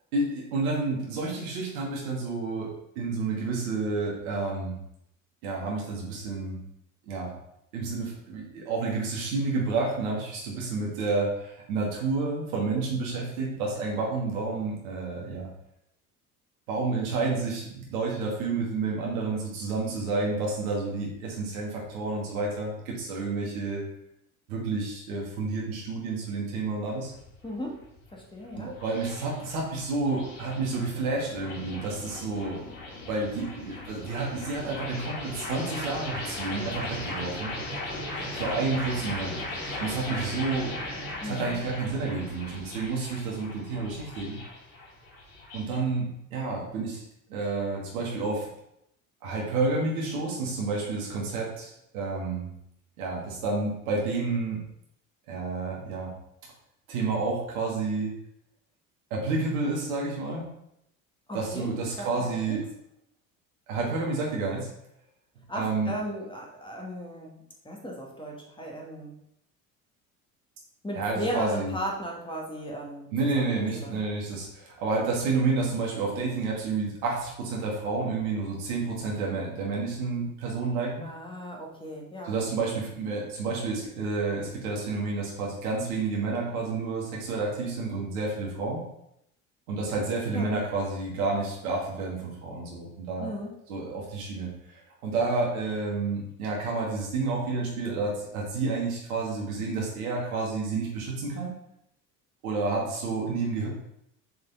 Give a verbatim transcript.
I i und dann solche Geschichten haben mich dann so in so 'ne gewisse, ähm ja, haben mich dann so 'n bisschen, ja, im Sinne v wie auf 'ne gewisse Schiene gebracht. Und dann habe ich mich so 'n bisschen mit der Natur von Menschen beschäftigt, was eigentlich warum warum, äh, ja warum entscheiden sich Leute dafür, mit mit dem anderen so zusammen zu sein? Was sind da so die essenziellen Faktoren und so weiter? Gibt's da irgendwelche wirklich, äh, fundierten Studien zu dem Thema und alles? Mhm, verstehe, ja. Weil es hat es hat mich so hat mich so geflasht irgendwie, dass das so weil die d die hat sie hat einfach 'ne komplett zwanzig Jahre Beziehung einfach weggeworfen für einen kurzen Moment. Und das hat mich so das hat eigentlich gar keinen Sinn ergeben für mich. Und deswegen musste ich mich da so mit dem Thema beschäftigen. Und dann, ja, bin ich, äh, zum Beispiel auf Hypergamy gestoßen. Das ist zum Beispiel das Konzept, ähm, ja, das dann bei dem, äh, ja, Thema auch quasi applicable ist, sage ich mal. Dass du Okay, das sag mir mal quasi kurz. Hypergamy sagt dir gar nichts? Ach, Ähm ähm, äh, ähm, wie heißt 'n das auf Deutsch? Hy ähm Ja, mit also mehreren quasi Partnern quasi, ähm, Ne, ne, ne, nicht ne, ne, nicht das. Aber halt das Phänomen, dass zum Beispiel auf Dating-Apps irgendwie achtzig Prozent der Frauen irgendwie nur so zehn Prozent der mä der männlichen Personen liken. Ah, okay, ja. Sodass zum Beispiel f äh, zum Beispiel es äh, es gibt ja das Phänomen, dass quasi ganz wenige Männer quasi nur sexuell aktiv sind und sehr viele Frauen. Und dass halt sehr viele Ja. Männer quasi gar nicht beachtet werden von Frauen und so. Und da Mhm. so auf die Schiene. Und da, ähm, ja, kam halt dieses Ding auch wieder ins Spiel. Da hat hat sie eigentlich quasi so gesehen, dass er quasi sie nicht beschützen kann oder hat es so in ihrem Gehir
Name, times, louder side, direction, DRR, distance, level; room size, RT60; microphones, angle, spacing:
voice 1, 0.1-4.8 5.4-6.6 7.0-7.3 7.7-15.5 16.7-23.8 24.5-27.1 28.5-32.6 33.1-37.5 38.3-39.4 39.8-40.7 41.2-44.4 45.5-47.0 47.3-48.5 49.2-52.5 53.0-54.6 55.3-56.1 56.9-58.1 59.1-60.4 61.3-62.6 63.7-64.7 65.5-65.9 71.0-71.8 73.1-81.1 82.2-88.8 89.7-93.3 93.7-101.5 102.4-103.7, right 3 dB, 75° right, -3 dB, 2.3 m, -30 dB
sound 1, 26.8-45.8, left 1 dB, 75° left, 3.0 m, -38 dB
voice 2, 27.4-27.8 28.1-28.7 41.2-41.6 61.3-61.7 62.0-62.6 65.5-67.4 67.6-69.1 70.8-74.0 81.0-82.4 90.3-90.6 93.2-93.5, equal, 10° left, -2 dB, 2.4 m, -36 dB
6.5 x 5.4 x 4.2 m, 0.78 s
hypercardioid pair, 60°, 43 cm